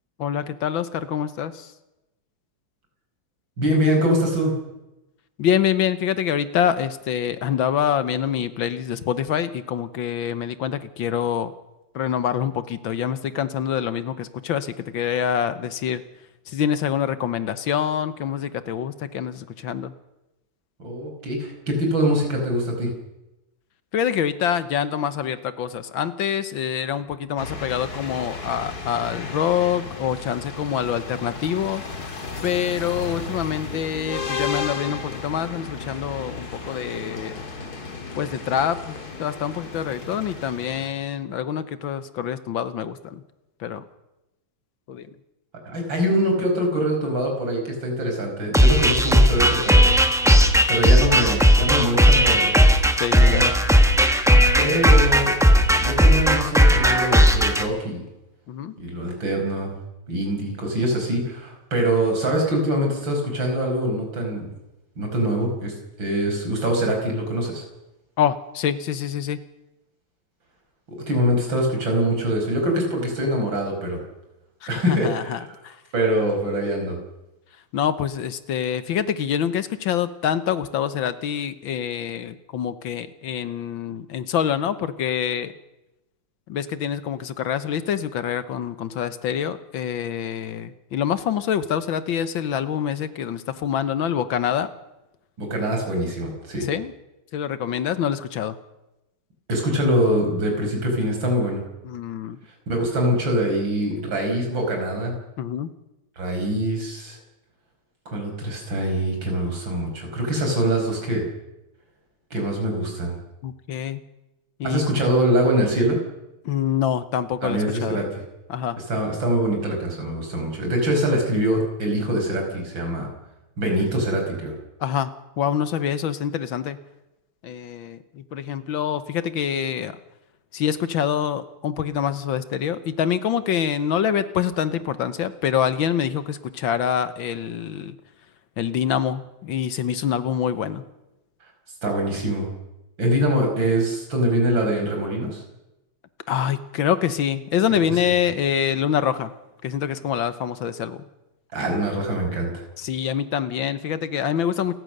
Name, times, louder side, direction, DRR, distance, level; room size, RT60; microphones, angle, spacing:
voice 1, 0.2-1.7 5.4-11.5 11.9-16.0 16.5-19.9 23.9-31.8 32.4-37.3 38.1-43.2 43.6-43.8 44.9-45.1 53.0-53.5 58.5-58.7 68.2-69.4 74.6-75.4 75.6-75.7 77.7-85.5 86.5-94.7 96.6-96.9 97.3-98.6 101.8-102.4 105.4-105.7 113.4-114.0 114.6-114.8 116.4-118.0 118.5-118.8 124.8-125.1 125.4-126.8 127.4-130.0 130.5-138.0 138.6-140.8 146.3-149.3 149.6-151.0 152.8-154.7, left 9 dB, 70° left, 13 dB, 1.7 m, -25 dB
voice 2, 3.6-4.5 20.8-22.9 45.7-49.9 50.7-52.5 52.9-53.5 54.6-55.3 55.8-58.0 58.8-59.7 60.1-64.5 65.0-67.6 70.9-74.0 74.7-75.4 75.9-77.0 95.4-96.7 99.5-101.6 102.7-105.2 106.2-107.2 108.1-111.2 112.3-113.2 114.6-116.0 117.4-118.1 118.9-123.1 123.6-124.5 141.8-142.5 143.0-145.4 147.7-147.8 151.5-152.6, equal, 65° right, 2 dB, 6.1 m, -23 dB
sound 1, 27.4-40.9, left 4 dB, 50° left, 2.7 m, -34 dB
sound 2, 48.5-57.6, equal, ahead, 1.1 m, -16 dB
28.5 x 14.0 x 6.6 m, 0.96 s
omnidirectional pair, 2.3 m